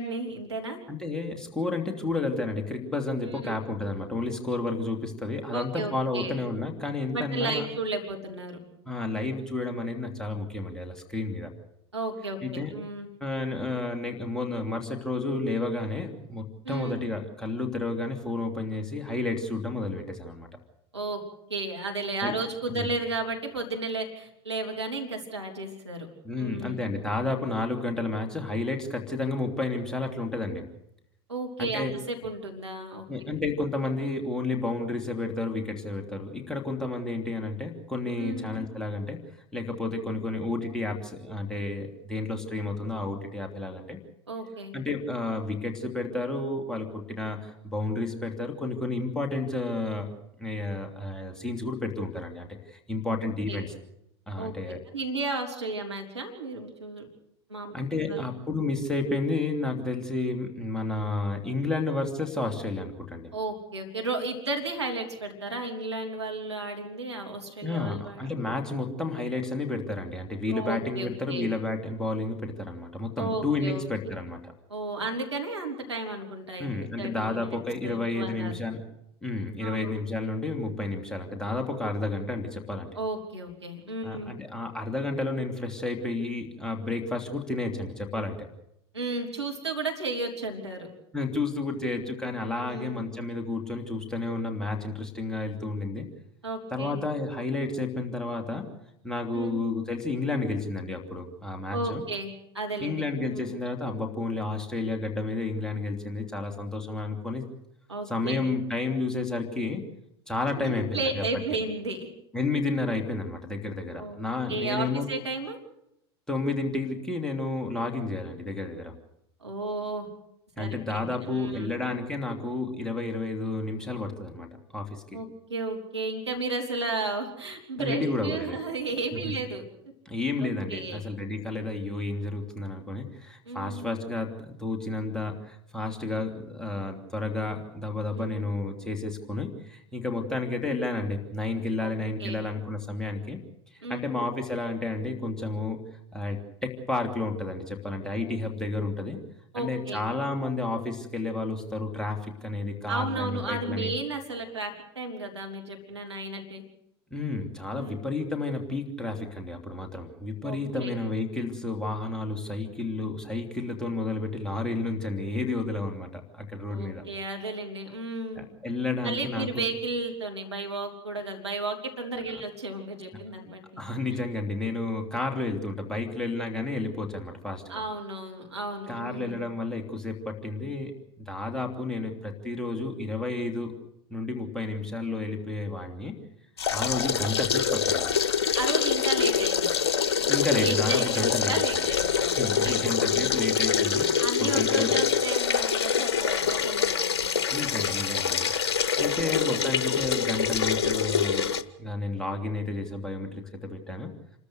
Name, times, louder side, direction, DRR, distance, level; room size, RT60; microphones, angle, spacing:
voice 1, 0.0-0.8 3.2-3.6 5.5-6.4 7.1-8.6 11.9-13.1 16.6-17.0 20.9-21.2 21.5-26.1 26.4-26.8 31.3-33.0 38.2-38.5 44.3-44.7 53.0-53.2 53.5-53.7 54.4-54.5 54.9-57.1 57.5-57.7 58.0-58.5 63.3-68.3 70.5-71.5 73.2-73.8 74.7-76.7 77.0-78.5 79.6-80.0 82.9-84.3 88.9-90.9 92.7-93.0 96.4-97.0 99.3-99.6 101.7-103.5 107.9-108.5 110.5-112.1 114.0-114.2 114.5-115.6 119.4-120.1 120.6-121.7 125.1-129.6 130.4-131.0 133.4-133.9 138.1-138.4 141.8-141.9 142.2-142.4 143.8-144.2 149.5-150.0 152.9-156.6 157.7-157.9 160.4-161.0 166.7-168.5 169.0-173.8 177.7-179.4 188.5-189.7 190.5-192.3 192.6-193.3 194.2-197.7 199.0-199.4, right 2 dB, 85° right, 1 dB, 3.3 m, -33 dB
voice 2, 0.9-7.6 8.9-11.5 12.4-12.7 13.2-20.5 22.2-22.3 22.7-22.9 26.2-30.6 31.6-31.9 33.1-39.2 39.5-44.0 44.7-50.1 50.4-53.7 54.3-54.8 57.7-63.3 67.6-74.5 76.6-78.8 79.2-82.9 84.0-88.5 91.1-96.1 96.7-98.7 99.0-102.0 102.8-107.5 108.1-109.9 110.3-111.2 112.3-115.1 116.3-118.9 120.6-125.0 127.8-128.6 129.2-129.3 130.1-143.4 143.9-145.8 146.1-149.2 149.5-153.9 157.1-167.0 168.4-169.7 173.8-177.8 178.9-183.7 184.1-186.2 186.7-188.2 190.2-191.8 192.3-194.9 197.5-204.1, left 3 dB, 5° left, 2 dB, 3.0 m, -31 dB
sound 1, 186.6-201.6, left 7 dB, 65° left, 1.0 m, -25 dB
28.0 x 13.5 x 8.1 m, 0.81 s
figure-of-eight pair, 80°, 14 cm